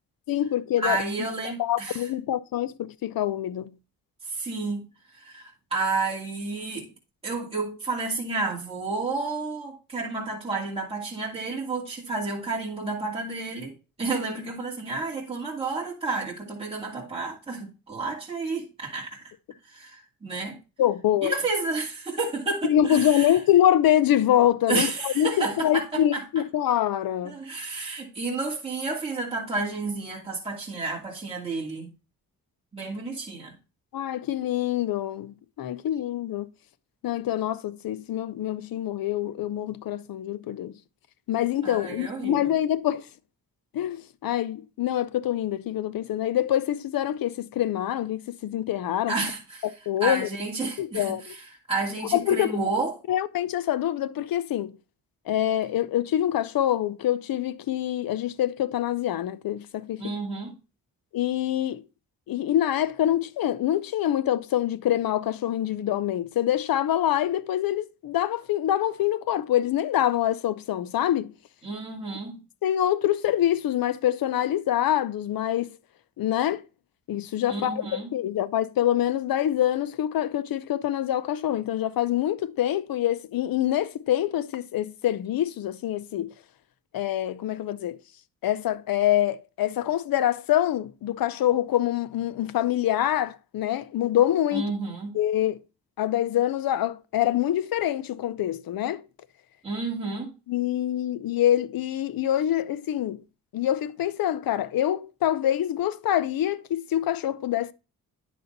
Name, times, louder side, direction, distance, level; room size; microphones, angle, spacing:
voice 1, 0.3-1.0 1.4-3.7 20.8-21.3 22.6-27.4 33.9-36.5 37.0-40.8 41.3-43.1 43.7-49.1 49.9-50.3 50.8-51.4 52.1-52.7 53.1-54.8 55.3-60.1 61.1-61.8 62.3-71.3 72.6-75.8 76.2-76.6 77.1-86.3 86.9-88.0 88.4-94.7 95.1-95.6 96.0-99.0 100.5-103.2 103.5-107.7, left 12 dB, 85° left, 0.6 m, -25 dB
voice 2, 0.8-2.0 4.2-4.9 5.1-6.9 7.2-13.7 14.0-19.2 19.7-20.6 21.2-23.3 24.7-26.0 27.2-31.9 32.7-33.5 41.6-42.5 49.1-49.7 50.0-51.2 51.7-52.9 60.0-60.5 71.6-72.4 77.5-78.1 94.5-95.1 99.6-100.3, right 3 dB, 15° right, 2.6 m, -31 dB
10.0 x 6.8 x 2.6 m
wide cardioid pair, 150°, 34 cm